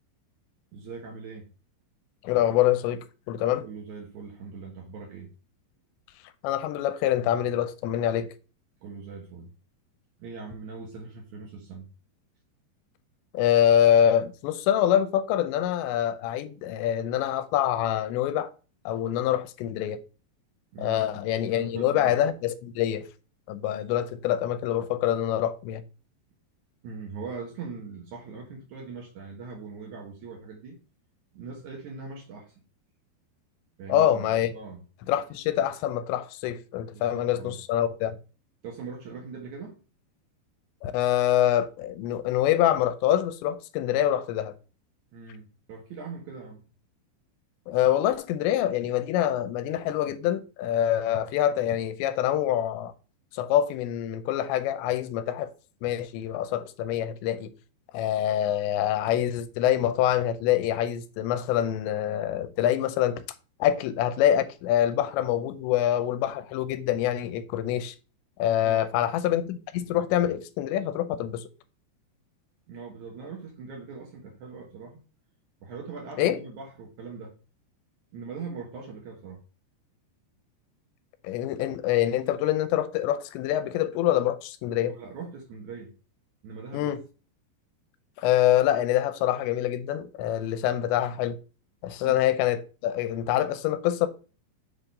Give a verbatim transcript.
ازيك عامل ايه؟ ايه الاخبار يا صديقي؟ كله تمام. كله زي الفل الحمد لله، انت اخبارك ايه؟ انا الحمد لله بخير. انت عامل ايه دلوقتي؟ طمني عليك. كله زي الفل. ايه يا عم ناوي تسافر في نص السنة؟ آه في نص سنه والله بفكر ان انا آه اعيد آه ان انا اطلع آه، نويبع، او ان انا اروح اسكندريه. امم آه يعني اشمعنى يعني دول نويبع يا الاماكن؟ دهب يا اسكندريه. أبقى دولت الثلاث اماكن اللي بفكر ان انا اروحهم يعني. امم هو اصلا صح الاماكن اللي انت بتقولها دي مشتى، يعني دهب ونويبع وسيوة والحاجات دي. الناس قالت لي انها مشتى احسن. فاهمني ف اه، ما هي اه تطرح في الشتاء احسن ما تطرح في الصيف، انت فاهم، بالظبط اجازه اه. نص سنه وبتاع. انت اصلا ما رحتش الاماكن دي قبل كده؟ آه نو- نويبع ما رحتهاش، بس رحت اسكندريه ورحت دهب. امم طب احكي لي عنهم كده يا عم. أه والله اسكندرية يعني مدينة مدينة حلوة جدا. أه فيها ت- يعني فيها تنوع ثقافي من من كل حاجة. عايز متاحف ماشي، آثار إسلامية هتلاقي. أه عايز تلاقي مطاعم هتلاقي. عايز ت- مثلا أه تلاقي مثلا أكل هتلاقي أكل. أه البحر موجود و- والبحر حلو جدا يعني الكورنيش. أه اه فعلى حسب أنت عايز تروح تعمل إيه في اسكندرية هتروح هتتبسط. اه بالظبط، انا رحت اسكندريه قبل كده اصلا، كانت حلوه قوي بصراحه. وحلاوتها بقى القعده قدام إيه؟ البحر والكلام ده. انما دهب ما رحتهاش قبل كده بصراحه. إن, إن, إن أنت بتقول إن أنت رحت رحت اسكندرية قبل كده بتقول، ولا ما رحتش اسكندرية؟ لا رحت اسكندريه، انما دهب لا. آه لا يعني دهب بصراحة جميلة جدا. آه اللسان بتاعها حلو. أساسا هي كانت، أنت عارف أساسا القصة.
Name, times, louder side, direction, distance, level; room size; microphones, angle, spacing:
voice 1, 0.7-1.5 3.6-5.3 8.8-9.5 10.2-11.9 20.7-22.1 23.5-23.6 26.8-30.8 31.3-32.5 33.8-34.8 36.9-37.6 38.6-39.8 45.1-45.4 45.7-46.6 68.6-68.9 72.7-75.0 75.6-77.3 78.1-79.4 84.9-85.9 86.4-86.9 92.0-92.3, right 5 dB, 70° right, 1.9 m, -41 dB
voice 2, 2.2-3.6 6.4-8.3 13.3-18.5 18.9-20.0 20.8-23.1 23.5-25.8 33.9-34.5 35.1-38.2 40.8-44.5 47.7-52.9 53.3-55.5 55.8-57.5 57.9-63.2 63.6-68.0 68.4-71.4 76.2-76.4 81.2-84.9 86.7-87.0 88.2-91.4 91.8-94.1, left 11 dB, 90° left, 2.9 m, -25 dB
7.3 x 3.8 x 4.0 m
omnidirectional pair, 5.0 m